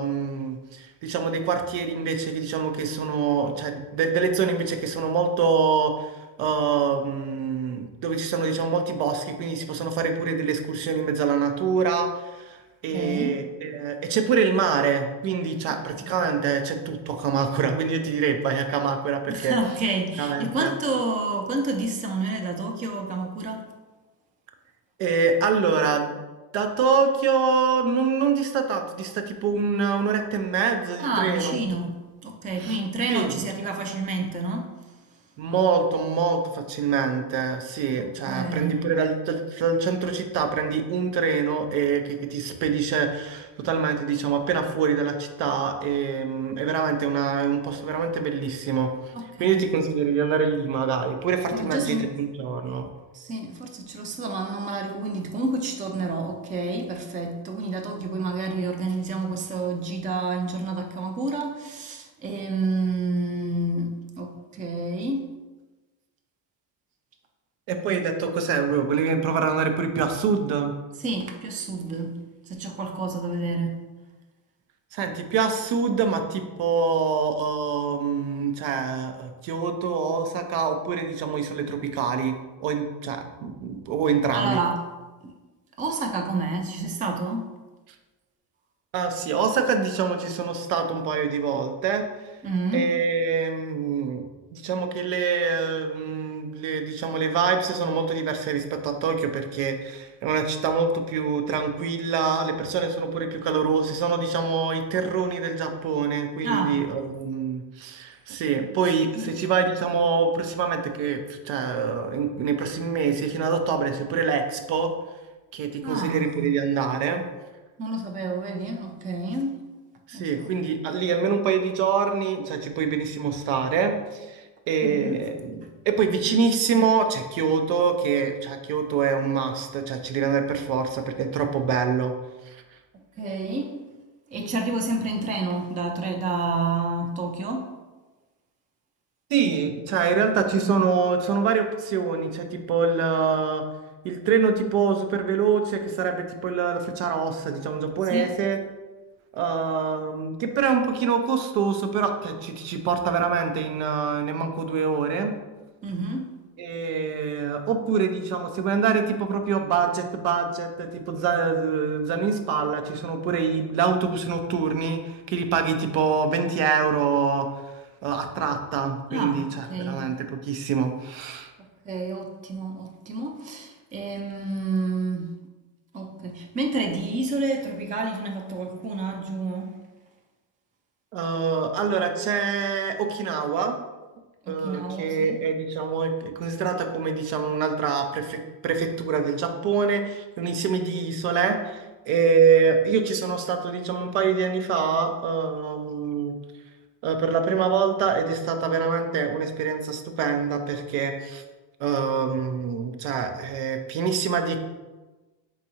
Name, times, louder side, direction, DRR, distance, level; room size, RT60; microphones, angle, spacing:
voice 1, 0.0-12.6 12.8-19.6 20.2-20.7 25.0-26.2 26.5-31.6 32.6-32.8 33.1-33.4 35.4-48.9 49.4-52.9 67.7-70.7 74.9-82.4 82.6-84.6 88.9-92.1 92.7-94.2 94.5-114.9 115.5-117.2 120.1-132.1 132.5-132.6 139.3-143.6 144.0-148.6 149.3-155.3 156.6-167.5 168.0-171.5 181.1-183.8 184.5-196.4 197.0-201.4 201.8-204.6, right 6 dB, 80° right, 6 dB, 0.6 m, -25 dB
voice 2, 12.9-13.4 15.7-16.1 19.3-23.6 31.0-34.7 38.0-38.9 49.1-49.8 51.5-52.1 53.1-65.3 71.0-72.2 72.5-73.8 84.3-84.8 85.2-85.3 85.8-87.5 92.4-92.9 106.4-106.8 109.2-109.3 115.8-116.5 117.8-119.6 120.1-120.5 124.8-125.2 126.2-126.4 133.2-133.8 134.3-137.7 140.6-140.8 148.1-148.3 155.8-156.2 169.1-170.1 171.9-175.3 175.9-179.7 184.5-185.4, right 3 dB, 20° right, 3 dB, 0.3 m, -29 dB
4.0 x 3.6 x 2.8 m, 1.2 s
cardioid pair, 115°, 45 cm